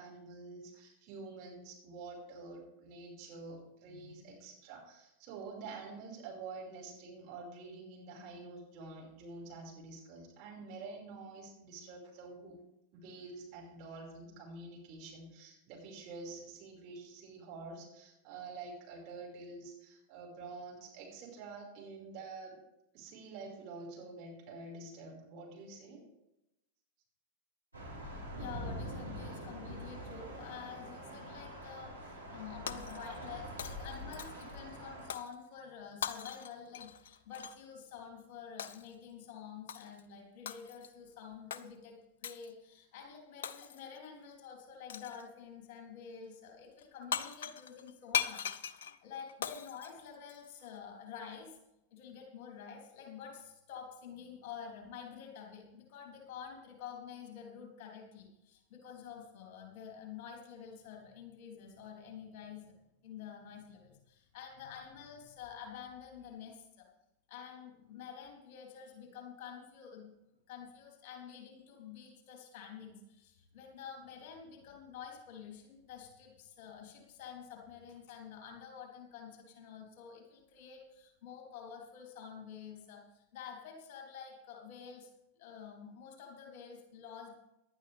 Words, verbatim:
animals, humans, water, nature, trees, et cetera. So the animals avoid nesting or breeding in the high noise jo- zones, as we discussed, and marine noise disrupts the who- whales and dolphins communication. The fishes, sea fish, seahorse, uh, like uh, turtles, uh, prawns, et cetera. In the sea life will also get uh, disturbed. What do you say? Yeah, what you said is completely true. As you said, like uh, um, about wildlife, like animals depends on sound for uh, survival. Like birds use sound for uh, mating songs, and like predators use sound to detect prey. And like marine, marine animals also, like dolphins and whales, uh, it will communicate using sonar. Like when noise levels uh, rise, it will get more rise, like birds stop singing or migrate away because they can't recognize their route correctly because of uh, the uh, noise levels or increases or any rise in the noise levels. And the animals uh, abandon the nests, and marine creatures become confused confused and leading to beach the standings. When the marine become noise pollution, the ships uh, ships and submarines and the underwater construction also, it will create more powerful sound waves. Uh, the effects are like uh, whales, uh, most of the whales lost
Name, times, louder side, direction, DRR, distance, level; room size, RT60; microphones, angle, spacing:
voice 1, 0.0-12.5 12.9-22.6 22.9-26.0, right 3 dB, 40° right, -1 dB, 5.5 m, -48 dB
voice 2, 3.8-4.3 28.4-48.7 49.0-51.6 51.9-62.8 63.0-66.9 67.3-70.1 70.5-85.1 85.4-87.3, left 7 dB, 45° left, 1 dB, 3.6 m, -49 dB
Thunder / Rain, 27.7-35.1, equal, 85° right, 4.9 m, -45 dB
Shatter, 32.7-33.3 33.6-34.5 35.1-35.4 36.0-37.6 38.6-38.9 39.7-40.0 40.5-40.9 41.5-41.7 42.2-42.5 43.4-44.0 44.9-45.3 46.8-46.9 47.1-50.7, left 8 dB, 60° left, 0.7 m, -40 dB
18.5 x 11.5 x 3.5 m, 0.88 s
figure-of-eight pair, 90°, 0 cm